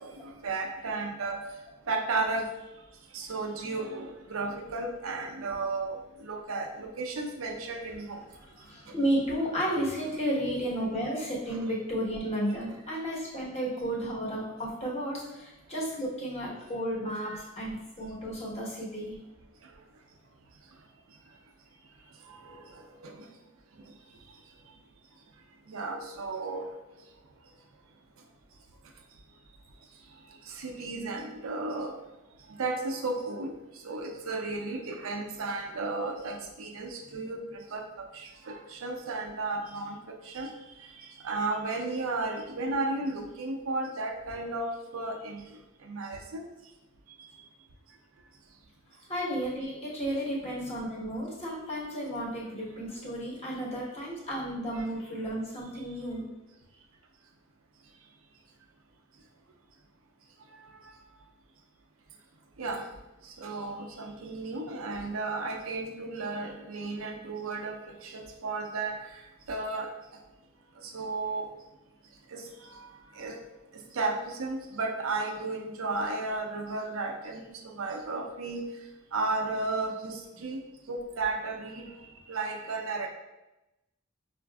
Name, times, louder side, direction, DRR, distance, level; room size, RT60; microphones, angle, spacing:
voice 1, 0.0-1.4 1.9-2.5 3.1-8.2 8.9-9.0 11.5-11.6 19.6-19.7 22.2-23.3 23.8-23.9 25.7-26.7 30.4-32.0 32.5-40.5 40.9-45.5 45.8-46.5 54.8-54.9 60.5-60.9 62.6-62.9 63.2-69.2 69.5-69.9 70.8-71.5 72.3-73.4 73.7-78.7 79.1-80.6 80.9-81.9 82.3-83.1, right 3 dB, 80° right, 2 dB, 0.6 m, -34 dB
voice 2, 8.4-19.2 49.1-56.3, equal, 30° left, -5 dB, 1.1 m, -33 dB
5.6 x 2.5 x 2.3 m, 0.98 s
head